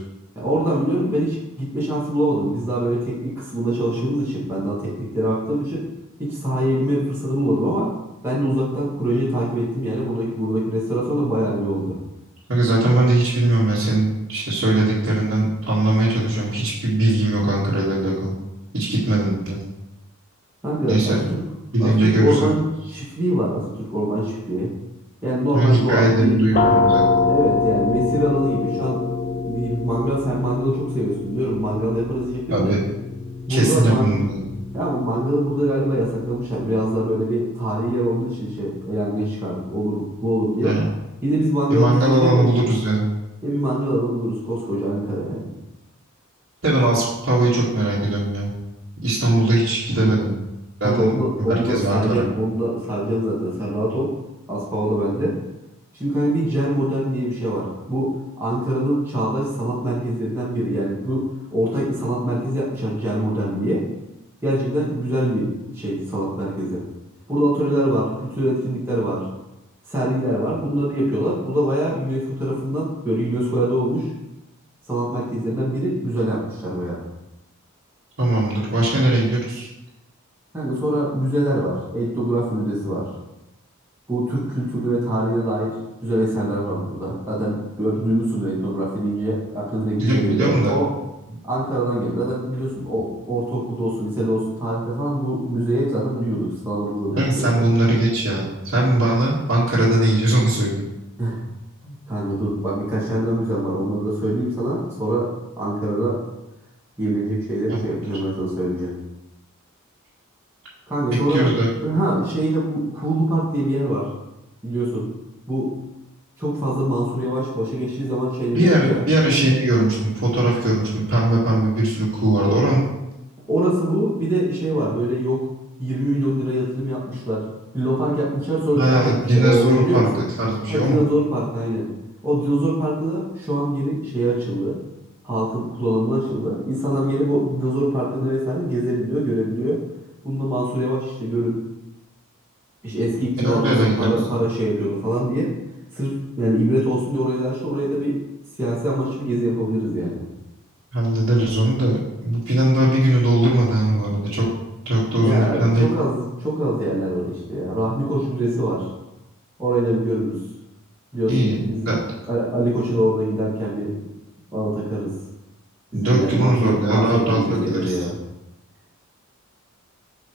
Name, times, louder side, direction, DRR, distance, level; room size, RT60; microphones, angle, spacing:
voice 1, 0.4-5.8 6.2-7.9 8.2-12.0 20.6-21.4 21.8-24.7 25.2-26.4 27.3-29.1 29.4-32.7 33.5-34.2 34.7-40.8 41.2-42.5 43.4-45.5 49.9-50.2 50.8-54.1 54.5-55.4 55.9-61.3 61.5-63.9 64.4-66.8 67.3-69.3 69.9-74.1 74.9-77.0 80.5-83.1 84.1-85.7 86.0-90.9 91.5-97.6 101.2-101.4 101.8-105.3 105.6-106.2 107.0-108.9 110.9-111.5 111.8-114.1 114.6-115.1 115.5-115.7 116.4-119.0 123.5-125.5 125.8-127.5 127.7-130.2 130.7-131.9 132.2-134.8 135.2-139.8 140.2-141.6 142.8-145.5 145.9-148.2 148.6-150.3 155.2-158.9 159.6-160.4 161.1-161.9 162.3-163.9 164.5-165.1 165.9-168.2, right 1 dB, 10° right, -9 dB, 2.0 m, -23 dB
voice 2, 12.5-18.3 18.7-19.6 20.9-21.2 21.7-22.5 25.5-27.0 32.5-32.8 33.5-34.4 40.6-40.9 41.7-43.0 46.6-48.5 49.0-50.3 50.8-52.2 78.2-79.7 90.0-90.8 97.1-98.5 98.7-100.8 107.7-107.8 111.3-111.7 118.5-122.9 128.7-130.1 130.4-131.0 143.4-144.1 150.9-154.4 154.8-155.8 161.3-161.6 161.8-161.9 165.9-168.0, right 1 dB, 60° right, -10 dB, 1.8 m, -19 dB
sound 1, 26.5-38.0, left 4 dB, 40° left, 0.4 m, -25 dB
8.8 x 5.1 x 3.2 m, 0.94 s
head